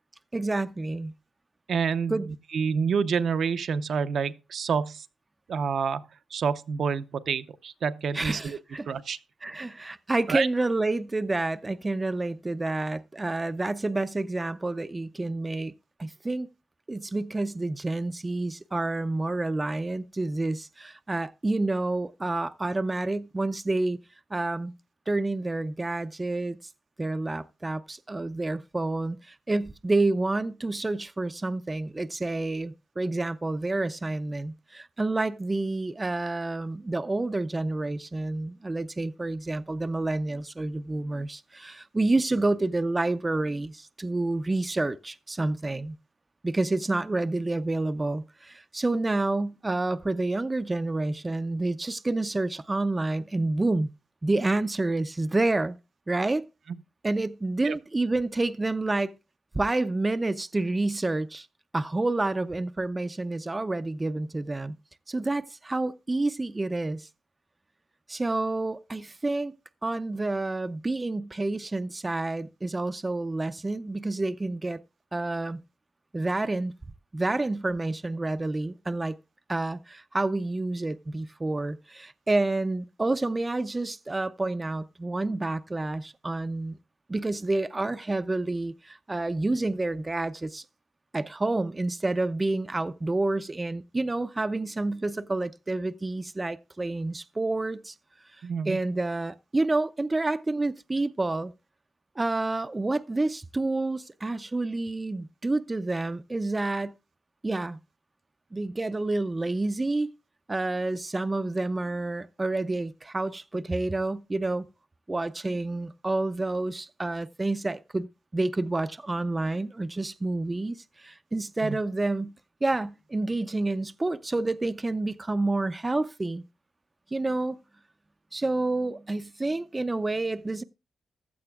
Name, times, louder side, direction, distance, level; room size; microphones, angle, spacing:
voice 1, 0.3-1.1 2.1-2.3 8.1-8.9 9.4-15.7 16.0-16.5 16.9-24.0 24.3-24.7 25.1-26.6 27.0-46.0 46.4-53.9 54.2-55.8 56.1-56.5 57.0-59.1 59.5-61.5 61.7-64.7 65.1-67.1 68.1-69.5 69.8-74.8 75.1-75.6 76.1-76.7 77.1-79.2 79.5-86.8 87.1-90.6 91.1-97.9 98.7-101.5 102.2-106.9 107.4-107.8 108.5-110.1 110.5-114.6 115.1-122.3 122.6-126.4 127.1-127.6 128.3-130.6, right 2 dB, 20° right, 0.5 m, -29 dB
voice 2, 1.7-5.1 5.5-6.0 6.3-8.6 8.9-9.2 10.3-10.5 57.6-57.8 98.4-98.8 121.6-121.8, right 6 dB, 65° right, 0.6 m, -28 dB
15.5 x 11.5 x 2.3 m
cardioid pair, 115°, 0 cm